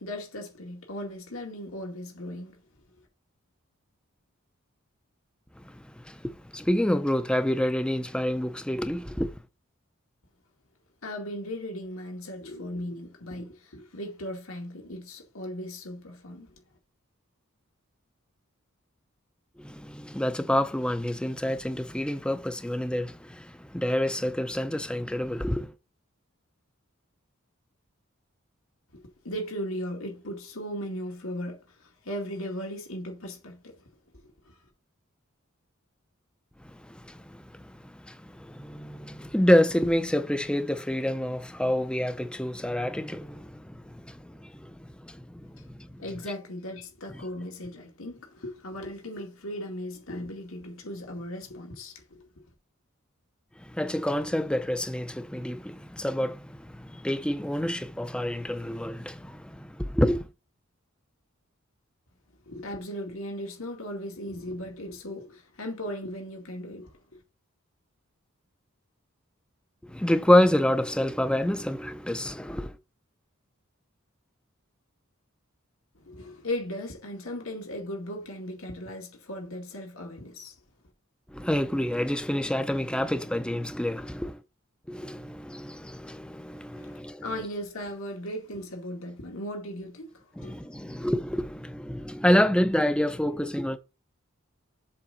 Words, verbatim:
That's the spirit. Always learning, always growing. Speaking of growth, have you read any inspiring books lately? I've been rereading Man's Search for Meaning by Viktor Frankl. It's always so profound. That's a powerful one. His insights into feeding purpose, even in their direst circumstances, are incredible. They truly are. It puts so many of our everyday worries into perspective. It does. It makes you appreciate the freedom of how we have to choose our attitude. Exactly, that's the core message, I think. Our ultimate freedom is the ability to choose our response. That's a concept that resonates with me deeply. It's about taking ownership of our internal world. Absolutely, and it's not always easy, but it's so empowering when you can do it. It requires a lot of self awareness and practice. It does, and sometimes a good book can be catalyzed for that self awareness. I agree. I just finished Atomic Habits by James Clear. Ah, yes, I have heard great things about that one. What did you think? I loved it, the idea of focusing on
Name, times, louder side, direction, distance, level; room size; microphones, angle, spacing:
voice 1, 0.0-2.6 11.0-16.5 29.2-33.7 34.2-34.3 46.0-52.2 62.5-66.9 76.0-80.5 86.8-90.5 90.8-90.9, equal, 80° left, 2.2 m, -37 dB
voice 2, 5.7-9.3 19.6-25.7 36.7-46.0 53.7-60.3 69.8-72.8 81.3-84.4 84.9-87.3 90.4-93.8, left 1 dB, 5° left, 0.5 m, -28 dB
7.5 x 3.8 x 5.6 m
head